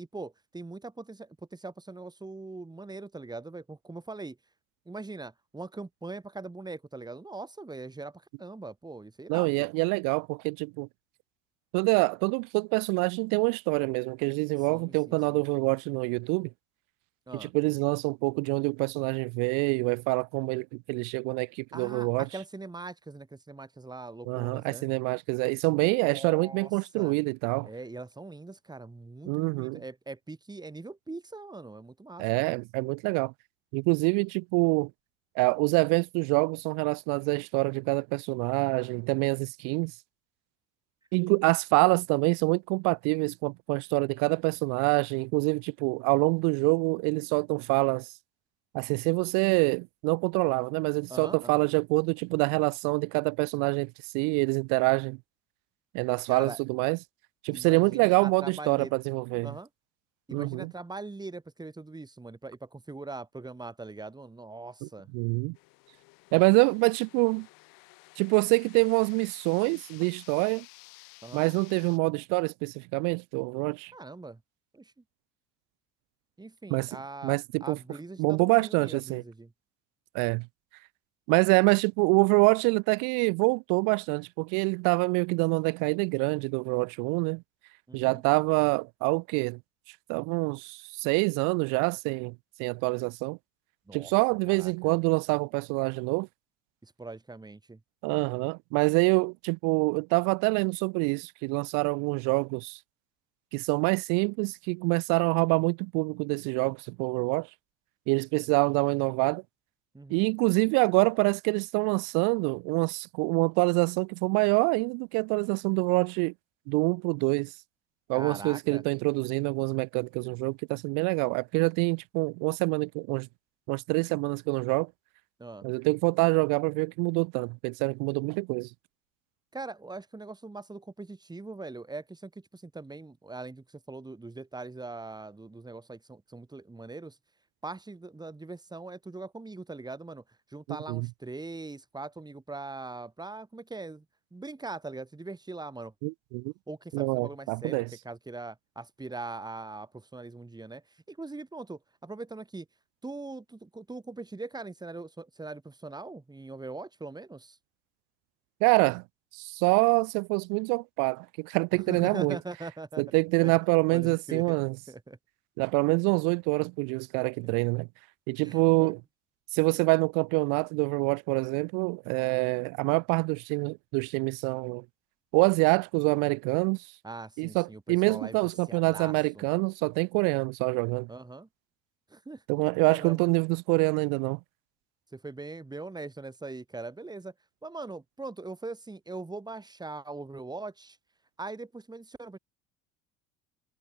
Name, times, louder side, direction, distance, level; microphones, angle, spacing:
voice 1, 0.0-4.4 4.9-9.7 14.7-15.4 17.3-17.5 21.7-24.9 26.0-27.2 27.6-32.4 51.1-51.7 56.3-56.6 57.5-58.9 59.4-59.7 60.3-65.1 71.2-71.5 73.9-74.4 74.7-74.9 76.4-79.5 87.9-88.2 93.9-94.1 94.5-94.7 96.8-97.8 109.9-110.3 118.1-118.8 125.4-125.7 129.5-137.2 137.6-140.2 140.5-144.0 144.3-145.9 146.7-152.7 153.0-157.6 161.7-163.0 163.4-163.5 163.9-164.6 164.9-165.2 167.4-167.5 168.4-168.9 177.0-178.4 178.7-179.5 181.1-181.5 182.1-182.4 182.9-183.3 185.1-187.3 187.6-191.0 191.4-192.4, right 3 dB, 10° right, 2.3 m, -41 dB
voice 2, 9.3-10.9 11.7-16.5 17.3-22.3 24.3-27.7 29.3-29.8 32.2-33.3 33.7-34.9 35.4-39.9 41.1-48.1 48.7-55.2 55.9-57.0 57.4-59.5 60.3-60.7 64.8-65.6 66.3-67.5 68.2-70.7 71.3-73.9 76.7-77.0 77.2-77.8 78.2-79.2 80.1-80.5 81.3-87.4 87.9-89.6 90.1-92.3 92.6-93.4 93.9-96.3 98.0-102.8 103.5-107.5 108.1-109.4 110.1-116.3 116.7-117.5 118.1-123.3 123.7-124.9 125.6-128.7 140.7-141.1 146.0-146.5 146.9-147.9 158.6-159.0 159.3-162.4 163.0-164.8 165.6-167.9 168.3-169.0 169.5-174.8 175.3-176.8 177.4-181.1 182.5-184.4, right 32 dB, 75° right, 0.5 m, -26 dB
sound 1, 65.5-72.0, left 28 dB, 80° left, 3.6 m, -54 dB
supercardioid pair, 90°, 33 cm